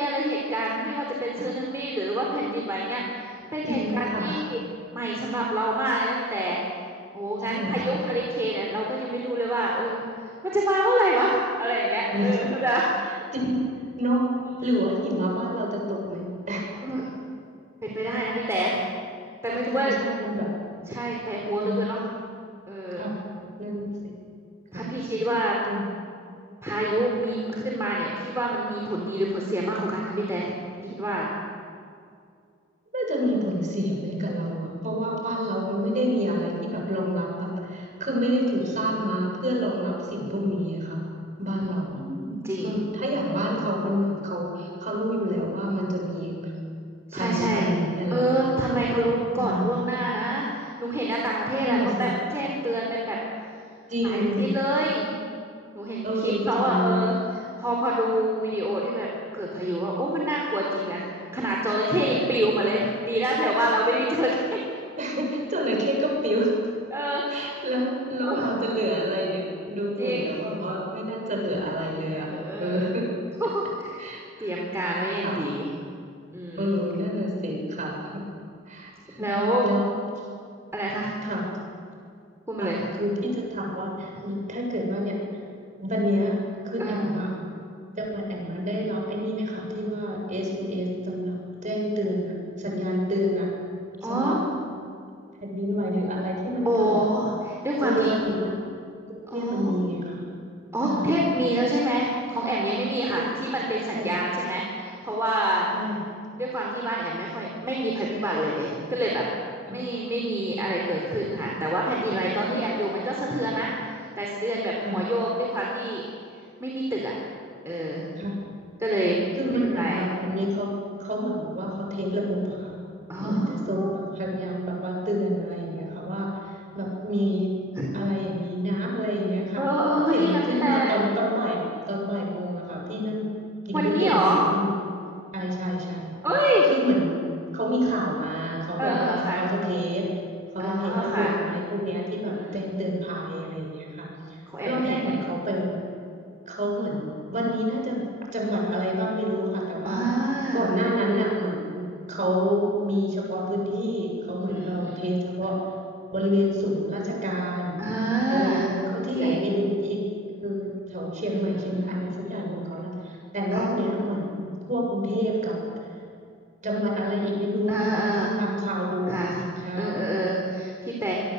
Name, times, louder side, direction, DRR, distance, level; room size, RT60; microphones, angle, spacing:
voice 1, 0.0-4.6 4.9-6.6 7.1-12.9 14.6-14.8 16.8-17.1 17.8-18.8 19.4-20.0 20.9-22.0 22.7-23.1 24.7-25.6 26.6-30.5 30.8-31.3 38.6-38.8 41.5-41.6 41.9-42.8 47.1-47.7 48.1-53.2 54.0-55.1 55.7-57.2 57.6-59.1 59.3-61.0 61.3-64.6 66.9-67.6 68.2-68.5 70.0-70.3 72.1-73.1 73.4-75.7 76.3-76.7 79.2-79.7 80.7-81.1 82.5-82.8 86.8-87.2 94.0-94.5 96.6-98.1 99.3-99.8 100.7-105.7 106.4-109.2 109.7-116.0 116.6-117.1 117.7-118.1 118.8-119.2 119.6-120.0 123.1-123.9 127.8-127.9 129.6-131.0 133.7-134.5 136.2-136.7 138.8-139.5 140.6-141.3 142.3-142.6 144.5-145.1 149.8-150.7 154.5-155.3 157.8-158.7 159.1-159.4 161.3-161.4 161.7-161.8 162.2-162.4 163.5-163.6 167.7-168.3 169.1-169.4 169.8-171.1, right 1 dB, 15° right, -3 dB, 3.7 m, -27 dB
voice 2, 3.7-4.4 7.4-7.9 12.1-12.4 13.3-14.2 14.6-16.7 19.5-20.5 21.6-21.8 23.0-23.1 23.6-24.2 24.7-24.9 25.6-25.9 32.9-41.0 41.4-42.0 42.6-46.4 47.1-48.2 49.4-49.8 51.6-52.1 53.9-54.5 56.0-57.1 62.1-62.2 63.4-63.7 65.0-66.5 67.3-72.3 72.6-73.1 74.0-74.5 75.2-75.4 76.6-78.2 78.7-79.3 79.6-79.9 81.2-81.4 82.6-85.1 85.8-86.3 86.6-87.3 87.9-93.5 94.1-94.4 95.4-97.0 97.8-98.5 99.1-100.2 100.8-101.2 103.1-103.3 103.6-104.1 105.7-106.0 109.7-109.8 114.8-115.0 118.2-118.4 119.4-120.7 121.0-122.7 123.2-127.5 127.9-129.6 130.1-133.3 133.7-134.7 135.3-136.1 136.7-137.2 137.5-140.1 140.5-144.1 144.6-145.8 146.5-148.0 148.3-150.1 150.5-155.5 156.1-157.8 158.3-160.0 160.4-165.6 166.6-169.2 169.6-170.0, equal, 40° right, 0 dB, 7.5 m, -28 dB
25.0 x 23.5 x 8.1 m, 2.3 s
head